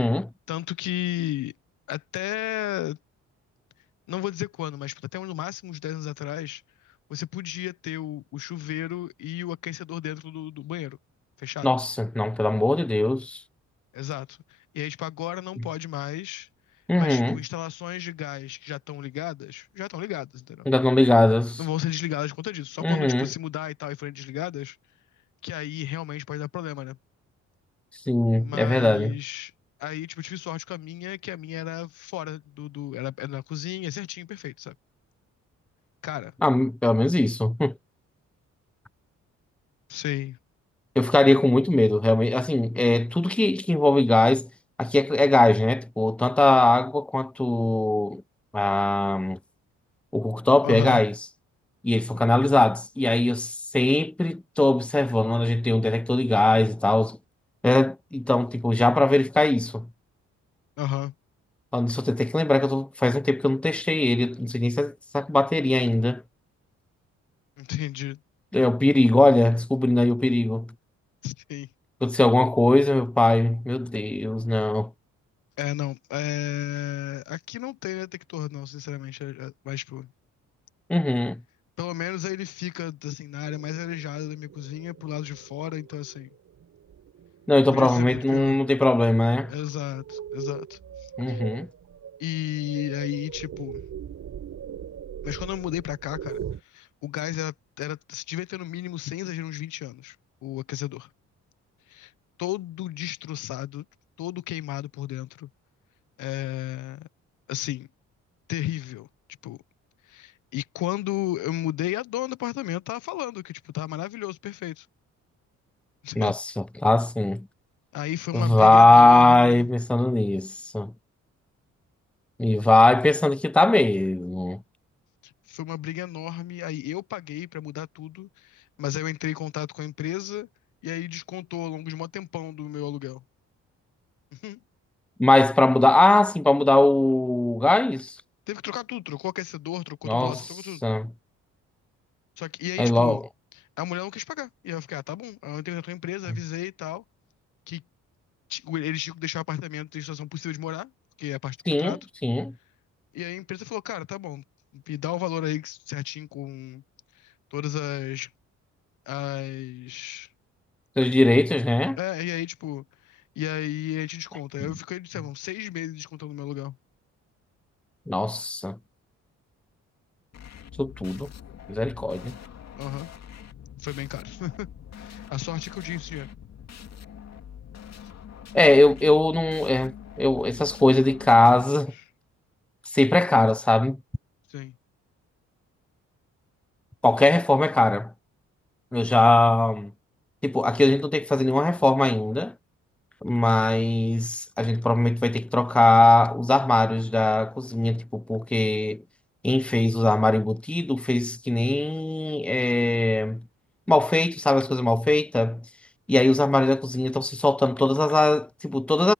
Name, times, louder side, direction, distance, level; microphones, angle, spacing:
voice 1, 0.5-1.5 1.9-3.0 4.1-11.0 11.4-11.7 13.9-16.5 17.0-20.7 21.6-24.8 25.4-27.0 28.4-29.5 29.8-34.7 36.0-36.3 39.9-40.4 50.6-51.0 60.8-61.1 67.6-68.2 71.2-71.7 75.6-80.1 81.8-86.3 87.7-88.6 89.5-91.4 92.2-93.8 95.2-100.2 100.4-101.1 101.9-102.1 102.4-103.9 104.2-105.5 106.2-107.1 107.5-107.9 108.5-109.1 109.4-109.6 110.1-114.9 116.0-116.3 117.9-119.7 125.2-130.5 130.8-133.2 134.3-134.6 138.5-140.8 142.4-143.2 143.5-147.0 147.7-147.8 148.5-150.9 151.2-152.0 153.1-154.4 154.7-156.8 157.2-158.3 159.1-160.3 162.0-166.8 172.8-173.1 173.8-174.7 174.9-176.3 178.0-178.1 184.5-184.8, left 14 dB, 80° left, 0.9 m, -33 dB
voice 2, 11.6-13.4 16.9-17.4 20.7-21.6 22.8-23.3 28.1-29.1 36.4-37.7 41.0-44.5 44.8-48.2 48.5-49.4 50.1-51.1 51.8-57.2 57.6-59.9 61.7-66.2 68.5-70.7 72.0-74.9 80.9-81.4 87.5-89.5 91.2-91.7 116.2-117.5 118.3-120.9 122.4-124.6 135.2-138.2 140.1-140.4 140.8-141.1 142.8-143.2 151.7-152.5 161.0-162.0 168.1-168.8 170.8-171.3 171.7-172.3 178.5-179.9 180.2-181.9 182.9-184.0 187.0-188.1 188.9-189.9 190.4-192.5 193.2-199.0 199.4-203.4 203.9-205.6 206.1-209.1, left 2 dB, 5° left, 0.6 m, -21 dB
sound 1, 83.4-96.6, right 9 dB, 60° right, 5.5 m, -41 dB
Chromatic Progressions, 170.3-181.6, left 9 dB, 60° left, 2.8 m, -44 dB
cardioid pair, 90°, 30 cm